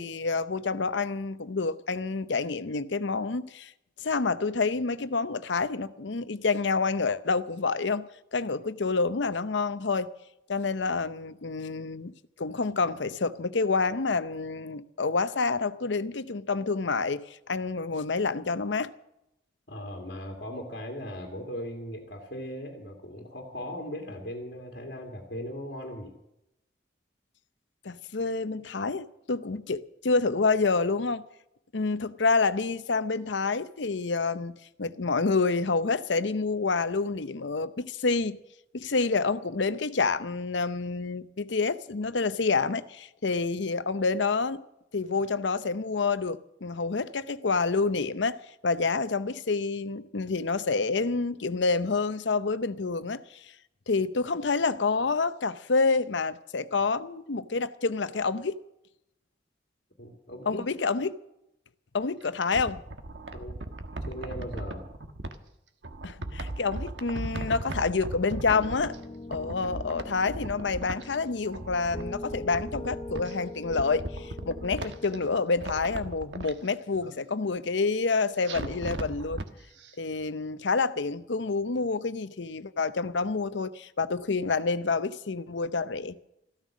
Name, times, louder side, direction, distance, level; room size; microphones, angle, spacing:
voice 1, 0.0-3.7 4.0-10.1 10.5-18.9 27.8-31.2 31.7-34.5 34.8-38.4 38.7-44.6 44.9-53.5 53.9-58.6 60.5-61.2 61.9-62.8 66.0-68.9 69.3-79.4 80.0-86.2, left 4 dB, 80° left, 0.7 m, -28 dB
voice 2, 19.7-26.1 60.0-60.7 63.3-63.6 64.0-64.9, equal, 60° left, 2.4 m, -38 dB
sound 1, 62.2-65.4 65.8-69.0 69.3-71.2 71.5-73.3 73.7-75.2 75.5-76.5 78.4-79.5 79.8-79.9, right 2 dB, 80° right, 1.3 m, -37 dB
Piano, 68.5-75.4, left 1 dB, 25° left, 0.8 m, -42 dB
15.0 x 13.0 x 6.2 m
head